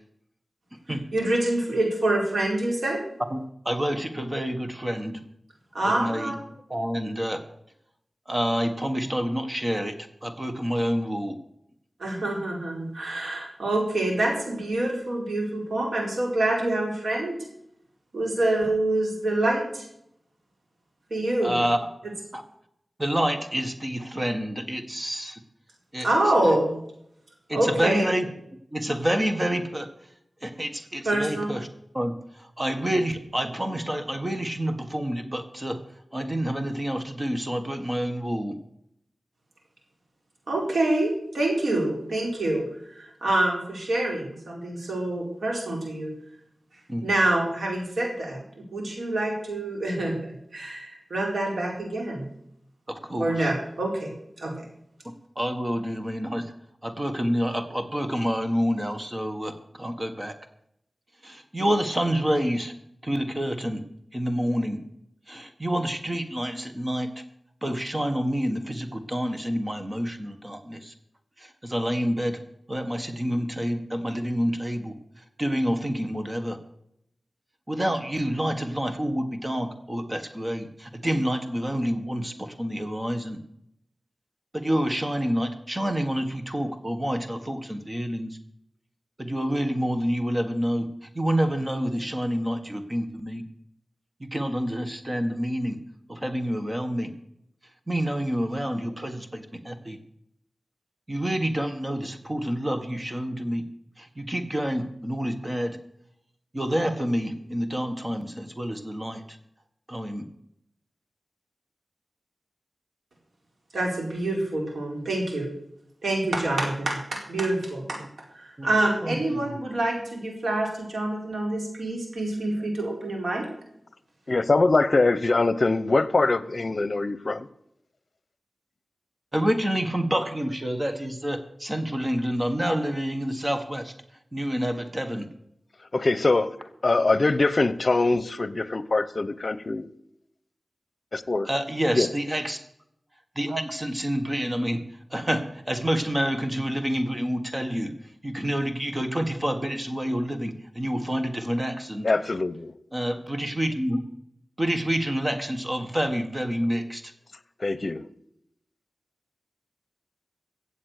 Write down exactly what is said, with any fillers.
You'd written it for a friend, you said? Um, I wrote it for a very good friend of Ah, me, and uh, I promised I would not share it. I've broken my own rule. okay, that's a beautiful, beautiful poem. I'm so glad you have a friend who's the who's the light for you. Uh, It's the light is the friend. It's it's oh, it's a very okay, very it's a very very per, it's it's a very personal. personal poem. I really I promised I, I really shouldn't have performed it, but uh, I didn't have anything else to do, so I broke my own rule. Okay, thank you, thank you um, for sharing something so personal to you. Mm. Now, having said that, would you like to run that back again? Of Or course, no? Okay, okay. I will do. I mean, I, I've broken the, I've, I've broken my own rule now, so uh, can't go back. You are the sun's rays through the curtain in the morning. You are the street lights at night. Both shine on me in the physical darkness and in my emotional darkness. As I lay in bed or at my sitting room table, at my living room table, doing or thinking whatever. Without you, light of life, all would be dark or at best grey, a dim light with only one spot on the horizon. But you're a shining light, shining on as we talk or write our thoughts and feelings. But you are really more than you will ever know. You will never know the shining light you have been for me. You cannot understand the meaning of having you around me. Me knowing you around, your presence makes me happy. You really don't know the support and love you've shown to me. You keep going when all is bad. You're there for me in the dark times as well as the light. Poem. That's a beautiful poem. Thank you. Thank you, Jonathan. Beautiful. Um, anyone would like to give flowers to Jonathan on this piece? Please feel free to open your mic. Yes, I would like to ask Jonathan, what part of England are you from? Originally from Buckinghamshire, that is uh, central England. I'm now living in the southwest, Newton Abbot, Devon. Okay, so uh, are there different tones for different parts of the country? As far as uh, yes, yeah. the ex the accents in Britain. I mean, uh, as most Americans who are living in Britain will tell you, you can only you go twenty-five minutes away you're living, and you will find a different accent. Absolutely. Uh, British region, British regional accents are very, very mixed. Thank you.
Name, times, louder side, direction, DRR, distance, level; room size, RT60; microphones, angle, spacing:
voice 1, 1.1-3.0 5.7-6.4 12.0-17.4 18.1-19.9 21.1-21.5 26.0-26.7 27.5-28.1 31.1-31.5 40.5-42.6 42.9-46.1 47.0-50.2 50.5-52.3 53.2-54.1 54.4-54.5 113.7-115.5 116.0-118.0 118.3-123.5, right 1 dB, 90° right, 0 dB, 4.3 m, -26 dB
voice 2, 3.3-5.2 5.8-6.3 6.7-7.4 8.3-9.9 10.2-11.4 21.4-21.8 22.3-22.4 23.0-25.4 25.9-26.1 26.4-26.5 27.5-28.3 28.7-29.9 30.4-31.7 31.9-35.8 36.1-38.5 46.9-47.1 52.9-53.5 55.3-56.5 56.8-60.3 61.2-62.7 63.0-63.8 64.1-64.8 65.3-67.1 67.6-70.9 71.4-72.4 72.7-76.6 77.7-83.4 84.5-88.4 89.2-93.4 94.2-95.8 96.1-97.1 97.9-100.0 101.1-103.6 104.0-105.8 106.5-109.4 109.9-110.3 118.6-118.7 119.0-119.6 129.3-133.9 134.3-135.3 141.4-142.6 143.3-144.8 145.1-147.9 148.2-152.1 152.9-154.0 154.6-157.1, equal, 25° right, 7 dB, 1.6 m, -28 dB
voice 3, 124.3-127.5 135.9-136.5 136.8-139.9 141.1-141.5 141.9-142.1 152.0-152.8 157.6-158.1, left 3 dB, 55° left, 15 dB, 0.8 m, -23 dB
16.0 x 7.9 x 6.6 m, 0.76 s
wide cardioid pair, 65°, 0 cm